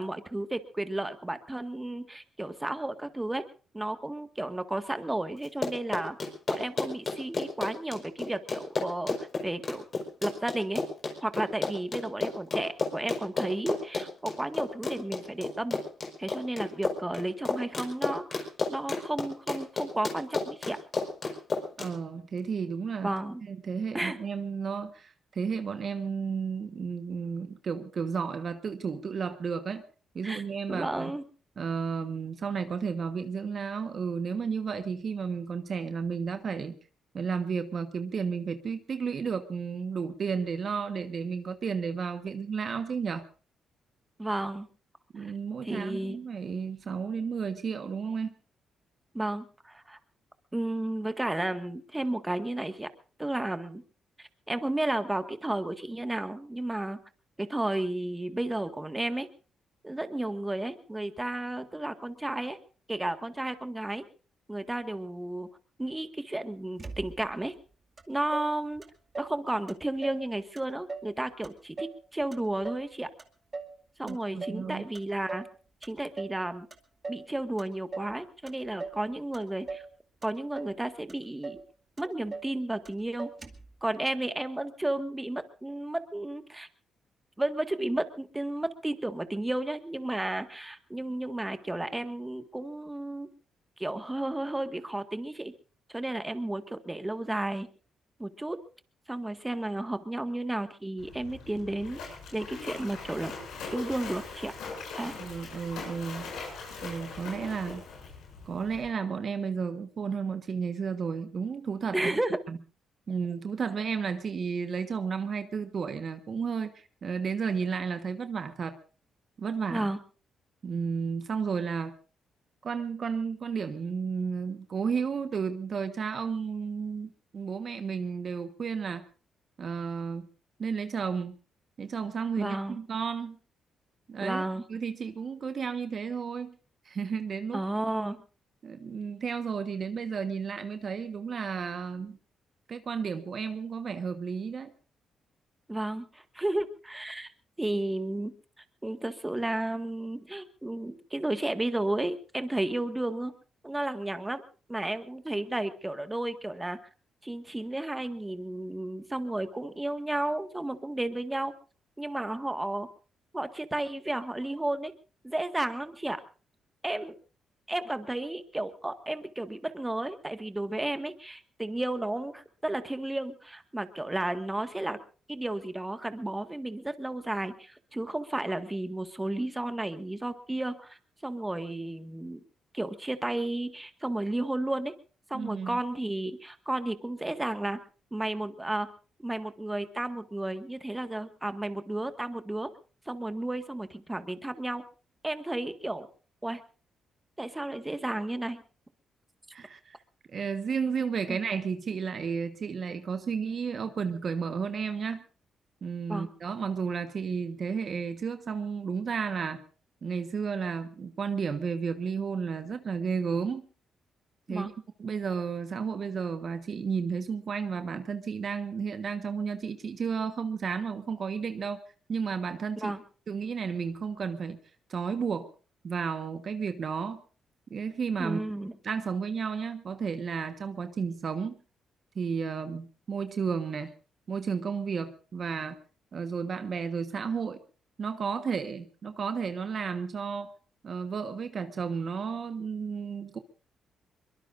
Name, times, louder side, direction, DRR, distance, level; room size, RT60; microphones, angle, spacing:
voice 1, 0.0-3.4 3.7-6.2 6.5-9.8 10.2-10.8 11.2-15.8 16.2-20.8 23.0-23.4 23.9-24.2 30.2-30.4 30.7-31.3 44.2-44.7 45.2-45.3 45.6-46.2 49.1-50.0 50.5-52.9 53.2-53.8 54.2-57.0 57.4-59.3 59.8-62.6 62.9-64.0 64.5-65.5 65.8-67.5 68.1-68.8 69.2-73.1 74.0-75.5 75.8-76.7 77.1-79.8 80.2-81.6 82.0-83.3 83.8-86.7 87.4-93.3 93.8-95.5 95.9-97.7 98.2-98.6 99.1-102.0 102.3-103.3 103.7-104.5 104.9-105.1 111.9-112.4 119.7-120.0 132.4-132.8 134.2-134.6 137.5-138.2 145.7-147.3 147.6-148.3 148.8-153.3 153.6-154.4 154.7-156.8 157.2-161.5 162.0-162.9 163.3-164.9 165.2-166.2 166.8-167.2 167.7-175.0 175.3-182.4 182.7-184.9 185.3-187.8 188.1-188.9 189.2-192.7 193.1-194.8 195.2-196.1 196.4-196.6 197.4-198.6 201.3-201.4 206.1-206.3 214.5-214.7 222.8-223.0 228.2-228.7, right 1 dB, 15° right, 8 dB, 1.8 m, -33 dB
Run, 5.4-21.9, left 3 dB, 45° left, 4.8 m, -32 dB
voice 2, 21.8-23.1 23.4-29.8 30.1-31.1 31.6-36.8 37.1-43.2 45.1-48.3 74.0-74.9 105.2-106.3 106.8-107.8 108.5-112.2 112.5-112.6 113.1-118.8 119.4-119.9 120.6-121.9 122.6-129.0 129.6-130.3 130.6-131.4 131.8-133.4 134.1-134.4 134.7-136.5 136.8-137.6 138.6-142.2 142.7-144.7 185.3-185.8 199.5-199.9 200.3-205.2 205.8-209.6 210.0-213.6 214.5-214.7 215.0-221.8 222.1-222.9 223.3-224.6 224.9-225.5 225.8-227.2 227.7-228.4 228.8-231.6 232.1-233.9 234.3-235.8 236.1-237.6 238.0-240.5 240.8-243.4, right 6 dB, 55° right, 9 dB, 1.4 m, -32 dB
Motor vehicle (road), 66.8-67.4 68.0-68.1 68.3-69.4 69.7-70.3 70.6-71.1 71.4-72.9 73.2-73.8 74.1-74.7 74.9-75.5 75.8-76.4 76.7-77.3 77.6-78.2 78.5-79.0 79.3-79.9 80.2-80.8 81.1-81.2 81.4-81.7 82.0-82.5 82.8-82.9 83.2-83.7, right 4 dB, 35° right, 2.2 m, -40 dB
Splash splatter, 101.0-108.9, left 4 dB, 85° left, 7.5 m, -41 dB
23.0 x 21.5 x 2.6 m, 0.36 s
supercardioid pair, 65°, 0 cm